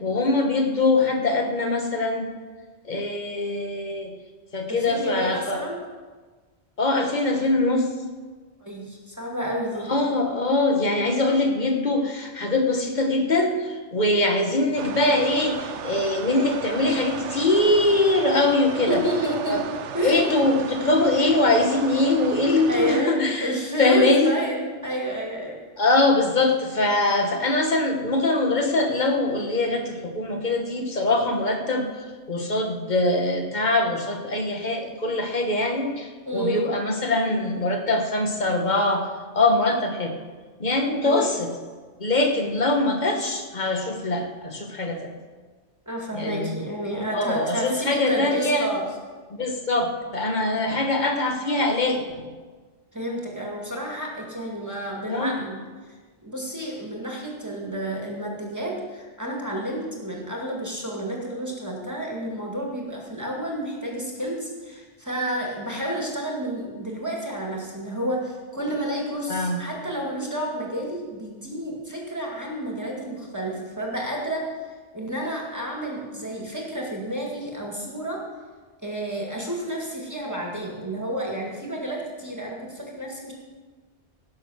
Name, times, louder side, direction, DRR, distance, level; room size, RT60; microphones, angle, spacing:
voice 1, 0.0-2.3 2.8-4.1 4.5-5.6 6.8-7.9 9.9-19.0 19.5-19.6 20.0-24.3 25.8-31.9 32.3-39.1 39.3-40.1 40.6-41.5 42.0-45.1 46.1-46.6 47.1-48.7 49.3-52.3 55.0-55.4 69.3-69.6, left 2 dB, 40° left, 3 dB, 1.5 m, -23 dB
voice 2, 4.7-5.8 8.6-9.9 18.9-19.6 19.9-20.4 22.7-23.1 23.4-25.6 36.3-36.7 41.0-41.3 45.9-48.9 50.5-50.8 52.9-55.6 56.2-74.4 74.9-78.2 78.8-83.3, right 1 dB, 15° right, -2 dB, 2.1 m, -30 dB
sound 1, 14.8-23.0, right 8 dB, 75° right, 1.0 m, -36 dB
17.0 x 6.6 x 6.4 m, 1.4 s
omnidirectional pair, 1.2 m